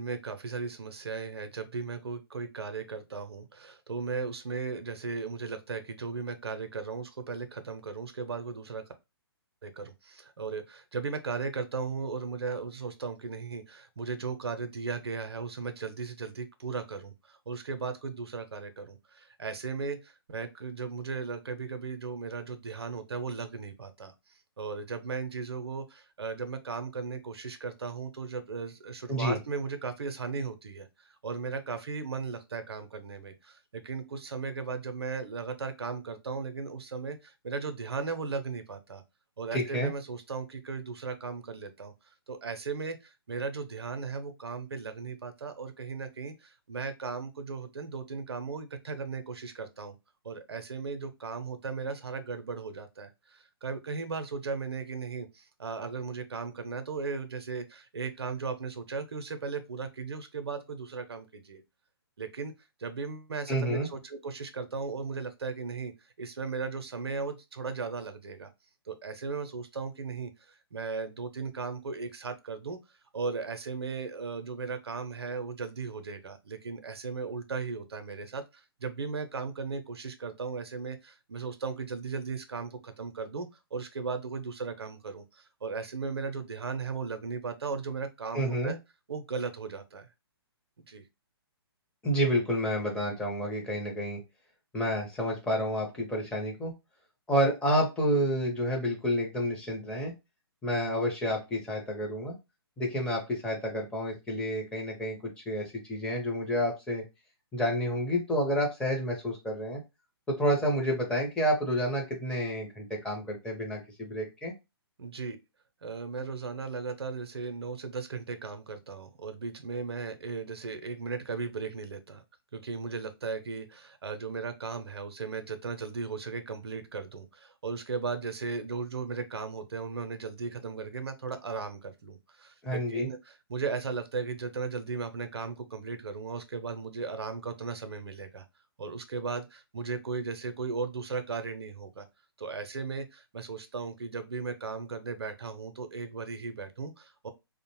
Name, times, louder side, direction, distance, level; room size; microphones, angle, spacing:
voice 1, 0.0-8.8 9.6-24.1 24.6-39.0 39.4-41.9 42.3-49.9 50.2-61.6 62.2-62.5 62.8-65.9 66.2-68.5 68.9-72.8 73.1-88.8 89.1-90.1 90.9-91.0 115.0-115.4 115.8-122.2 122.5-138.4 138.8-142.1 142.4-147.3, right 4 dB, 70° right, 0.5 m, -36 dB
voice 2, 39.5-39.9 63.5-63.9 88.3-88.7 92.0-94.2 94.7-96.7 97.3-100.1 100.6-102.3 102.8-107.0 107.5-109.8 110.3-114.5 132.6-133.1, equal, 5° left, 0.5 m, -29 dB
2.4 x 2.1 x 3.0 m
figure-of-eight pair, 130°, 14 cm